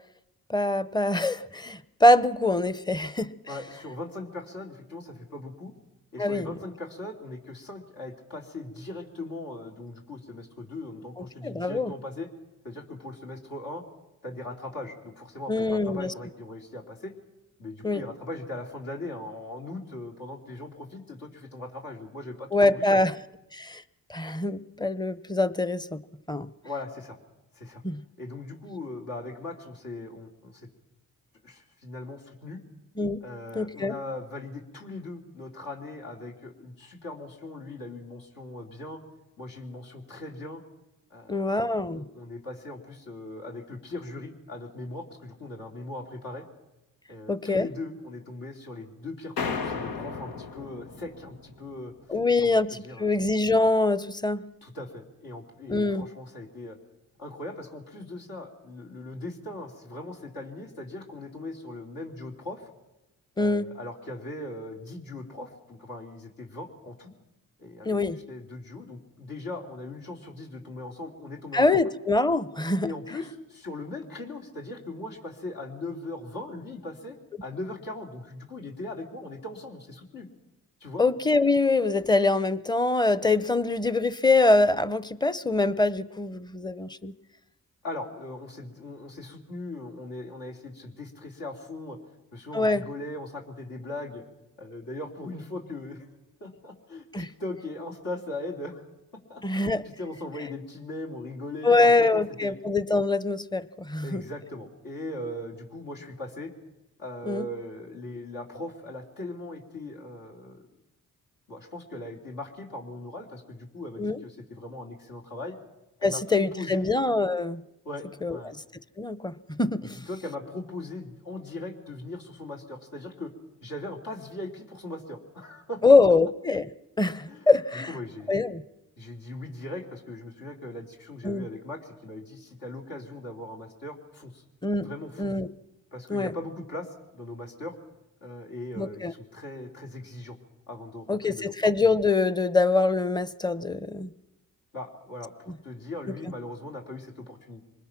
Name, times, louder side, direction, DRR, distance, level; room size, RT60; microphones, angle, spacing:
voice 1, 0.5-3.3 6.2-6.5 11.4-11.9 15.5-16.1 17.8-18.0 22.5-23.1 23.5-23.8 24.1-26.0 26.3-26.5 27.8-28.0 33.0-33.2 33.5-34.0 41.3-42.0 47.3-47.7 52.1-54.4 55.7-56.1 63.4-63.7 67.8-68.2 71.5-72.9 81.0-87.1 92.5-92.8 97.1-97.3 99.4-99.8 101.6-104.2 107.3-107.4 114.0-114.2 116.0-117.6 118.2-118.6 119.0-120.1 125.8-126.7 127.0-128.0 128.3-128.6 131.2-131.5 134.6-134.9 135.2-135.5 136.1-136.3 138.8-139.1 141.1-144.1, left 2 dB, 10° left, 16 dB, 0.8 m, -24 dB
voice 2, 3.5-5.7 6.1-12.3 12.6-13.8 14.2-17.1 17.6-23.1 26.6-27.2 27.5-27.8 28.2-30.6 31.4-32.6 33.2-39.0 39.4-40.6 41.1-46.4 47.1-51.9 52.4-52.5 52.8-53.1 54.6-56.8 57.2-62.7 63.4-67.1 67.6-71.9 72.8-80.3 80.8-81.0 87.8-92.0 92.3-94.2 94.6-96.1 96.4-98.8 99.1-102.5 104.0-106.5 107.0-110.7 111.5-115.6 116.0-116.9 117.9-118.5 120.1-123.3 123.6-125.8 127.3-127.5 127.9-128.3 129.0-134.4 134.8-135.3 135.9-137.8 138.2-140.4 140.7-141.5 144.7-147.6, left 2 dB, 70° left, -1 dB, 3.4 m, -39 dB
sound 1, 49.4-51.8, left 5 dB, 85° left, 1.4 m, -34 dB
25.5 x 20.5 x 6.0 m, 0.97 s
supercardioid pair, 55°, 35 cm